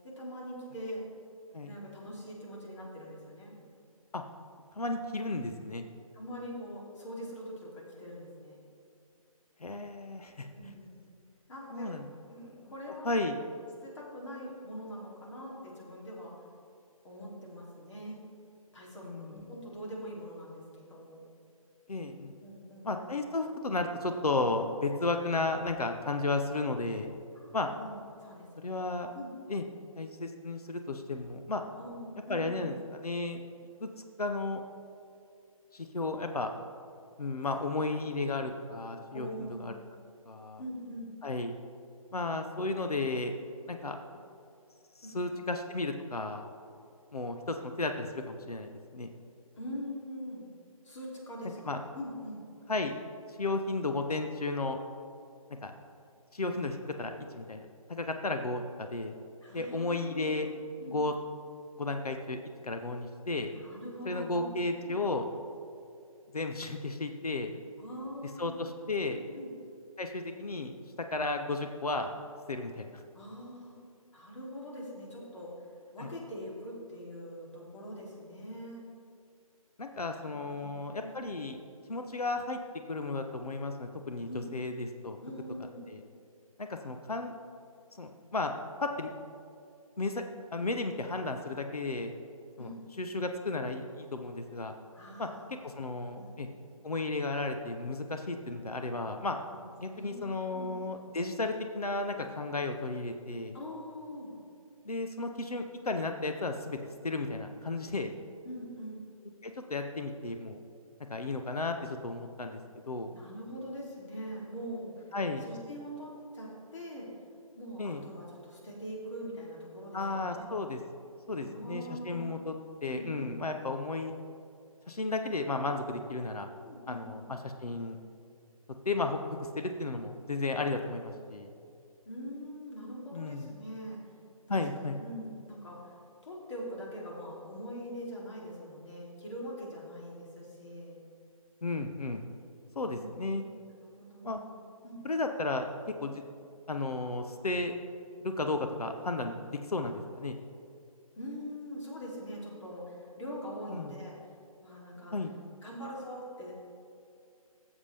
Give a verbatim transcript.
で、たまに着て、はい。なんか楽しい気持ちになってるんですよね。あ、たまに着るんですね。たまにこう、掃除する時とか着てるんですね。へえ。うん。なんで、そうなんうん、これははい。捨てたくないものなのかなって自分では思ってますね。体操服も、うん。ほんとどうでもいいものなんですけど。ええ。うんうん。まあ、体操服となるとちょっと別枠な、なんか感じはするので、まあ、そうですそれね。うは、えん。え、大切にするとしても、まあ、うん、やっぱりあれなんですかね、いくつかの指標、やっぱ、うん、まあ、思い入れがあるとか、使お用頻度があるかとお。うか、んうん。はい。まあ、そういうので、なんか、数値化してみるとか、もう一つの手だったりするかもしれないですね。うーん、数値化でなんか、すか？うんうまん。はい、使用頻度ごてん中の、なんか、使用頻度低かったらいちみたいな、高かったらごとかで、で、思い入れうん。ご、ご段階中いちからごにして、なるそれの合ほど。計値を全部集計していって、理ああ。想としうん。て、最終的に下からごじゅっこは捨てるみたいな。ああ、なるほどですね。ちょっとはい。分けていくっていうところですね。なんかその、やっぱり気持ちが入ってくるものだと思いますね。特に女うん。性ですと、服とかっうーん。て。なんかその、かんその、まあ、パッて目さあ、目で見て判断するだけで、その、うん。収拾がつくならいいいと思うんですが、ま、結構そああ。の、うん。え、思い入れがあられて難しいっていうのであれば、ま、逆にその、デジタル的ななんか考えを取り入れあてあ。で、その基準以下になったやつは全て捨てるみたいな感じで、うんうん。いっかいちょっとやってみても、なんかいいのかなってちょっと思ったんですけど。なるほどですね。もうはい。写真を撮っちゃって、もうあとええ。はちょっと捨てていくみたいなところですかああ、ね。そうです。そうであすね。写真も撮っあ。て、うん、ま、やっぱ思い写真だけで、ま、満足できるなら、うんあの、うん。ま、写真撮って、ま、ほ服捨てるっていうのも全然ありだと思いますし。うーん、なるほどですうん。ね。はい確かに、うはい。ん、なんか取っておくだけが、まあ、思い入れじゃないですもんね。着るわけじゃないですし。うんうん。そうですね。なるほま、ど。うん。それだったら結構じあの、捨てるかどうかとか判断できそうなんですかね？うーん、そうですね。ちょっと量が多いうん。ので、まあ、なんかはい。頑張るぞって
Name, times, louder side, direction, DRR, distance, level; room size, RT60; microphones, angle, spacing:
voice 1, 0.0-1.0 1.6-3.6 6.1-8.6 10.5-10.9 11.5-11.9 12.3-13.2 13.8-16.3 17.0-18.2 18.7-21.3 22.4-22.9 27.4-29.3 31.7-32.7 37.6-37.7 39.1-39.7 40.6-41.1 45.0-45.4 49.6-50.5 50.8-52.4 59.4-60.4 60.8-61.0 63.5-65.0 67.8-68.6 69.0-69.5 73.1-73.8 74.1-75.5 75.9-78.8 80.1-81.2 84.3-84.5 85.2-85.9 92.6-92.8 94.9-95.8 96.1-96.4 99.5-100.3 100.5-100.7 103.5-104.3 108.4-109.0 113.1-115.1 115.4-117.1 117.6-120.5 121.4-122.3 122.9-123.3 126.6-127.1 132.0-134.0 134.5-134.6 135.0-135.9 136.2-141.0 142.9-145.0 151.1-154.1 154.6-155.2 155.6-156.8, equal, 55° left, -3 dB, 2.8 m, -43 dB
voice 2, 4.8-5.8 9.6-10.5 11.7-12.1 13.0-13.4 19.0-19.4 21.9-22.4 22.8-27.1 27.5-27.7 28.6-29.1 29.5-29.6 30.0-31.6 32.3-32.7 33.0-33.4 33.8-33.9 34.2-34.6 35.7-36.5 37.2-39.7 40.3-40.6 41.2-41.5 42.1-43.3 43.7-44.2 45.1-46.4 47.1-49.1 51.7-51.8 52.7-52.9 53.4-54.8 55.6-55.7 56.3-57.6 57.9-59.1 59.5-60.5 60.9-61.1 61.8-62.4 62.6-63.5 64.1-65.2 66.3-67.5 68.4-69.2 70.0-70.7 71.1-72.1 72.5-72.8 76.0-76.1 79.8-81.6 81.9-82.6 82.9-85.2 85.9-86.0 86.6-87.3 88.0-88.5 88.8-89.1 90.0-90.2 90.5-92.1 92.6-92.7 93.0-94.7 95.2-95.3 95.6-96.5 96.8-99.4 99.8-103.5 104.8-106.8 107.0-108.1 109.4-110.6 111.1-111.8 112.0-112.6 112.9-113.1 115.1-115.4 117.8-118.0 119.9-120.8 121.3-122.5 122.8-124.1 124.9-126.5 126.9-128.0 128.9-131.5 133.1-133.5 134.5-135.0 141.6-142.2 142.8-143.4 144.2-144.4 145.0-145.6 146.0-146.2 146.7-147.7 148.2-150.4 153.7-153.9 155.1-155.3, left 3 dB, 90° left, 5 dB, 0.8 m, -33 dB
15.5 x 7.3 x 3.3 m, 2.4 s
figure-of-eight pair, 150°, 19 cm